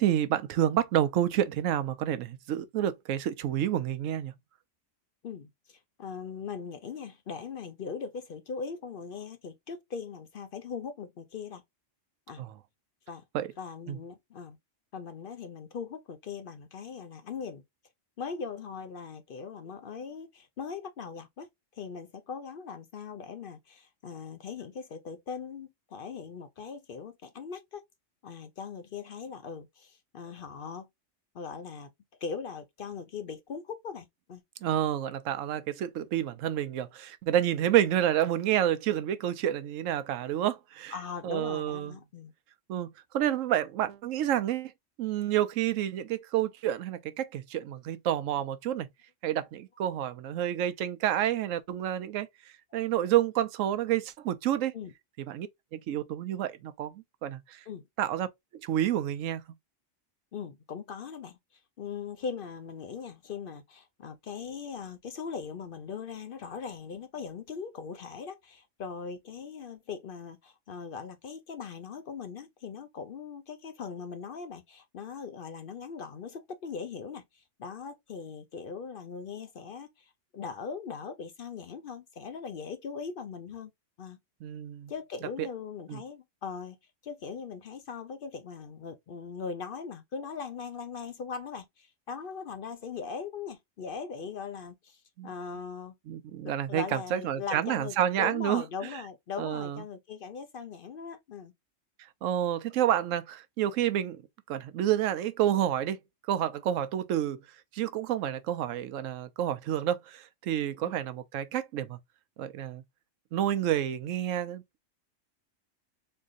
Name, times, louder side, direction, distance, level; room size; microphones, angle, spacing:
voice 1, 0.0-4.3 12.4-12.5 13.3-13.5 13.9-14.0 34.6-40.9 41.2-42.0 42.7-44.7 45.0-48.9 49.2-52.3 52.7-54.7 55.3-57.6 58.0-58.3 58.6-59.4 84.4-84.9 85.4-85.5 85.9-86.0 95.2-95.3 96.1-98.6 99.4-99.8 102.2-104.2 104.5-106.0 106.3-107.4 107.7-112.0 112.4-112.8 113.3-114.8, right 11 dB, 90° right, 1.0 m, -29 dB
voice 2, 5.2-11.6 12.3-12.4 13.1-13.2 13.6-14.6 14.9-17.6 18.2-21.5 21.8-27.8 28.2-30.9 31.3-31.9 32.2-34.4 40.9-42.3 54.7-54.9 57.7-57.8 60.3-61.4 61.8-83.7 84.0-84.2 84.9-86.8 87.0-95.9 96.7-101.5 110.8-111.0, left 6 dB, 60° left, 0.6 m, -40 dB
3.8 x 3.2 x 2.4 m
omnidirectional pair, 1.3 m